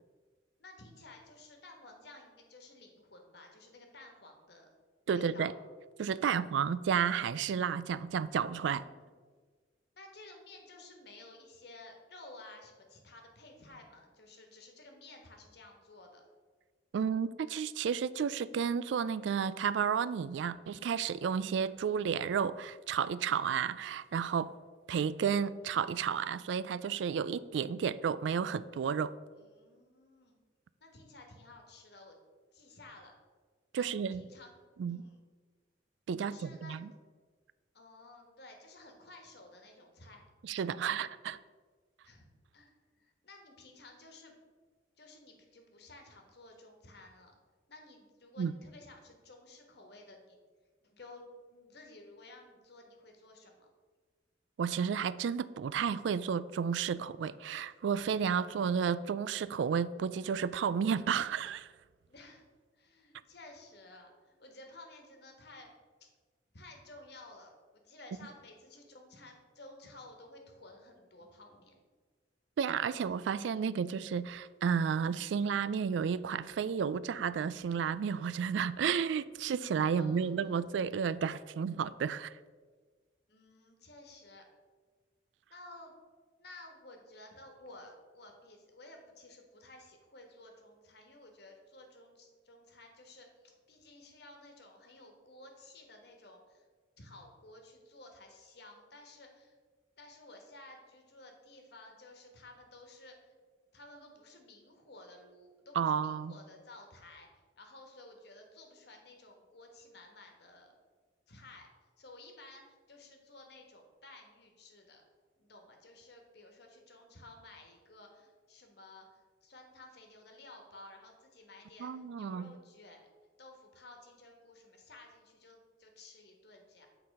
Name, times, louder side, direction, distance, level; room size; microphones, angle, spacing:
voice 1, 0.6-4.7 5.1-5.5 6.2-6.8 8.6-9.1 9.9-16.2 29.4-30.4 30.8-32.2 32.5-33.1 33.8-34.5 34.9-35.2 36.2-36.8 37.7-40.2 42.0-42.3 42.5-44.4 45.0-47.4 47.7-50.4 50.8-53.7 62.1-62.4 62.7-65.7 66.0-66.1 66.5-71.8 79.9-80.7 83.3-84.4 85.5-85.9 86.4-96.6 97.0-99.6 100.0-103.4 103.7-110.7 111.3-115.0 115.4-123.0 123.4-126.9, left 2 dB, 60° left, 1.3 m, -54 dB
voice 2, 5.1-5.5 6.0-8.8 16.9-24.5 24.9-29.1 33.7-34.2 34.8-35.0 36.1-36.9 40.4-41.4 48.4-48.5 54.6-61.7 72.6-82.3 105.8-106.3 121.8-122.5, right 7 dB, 75° right, 0.3 m, -32 dB
8.7 x 4.0 x 5.3 m
head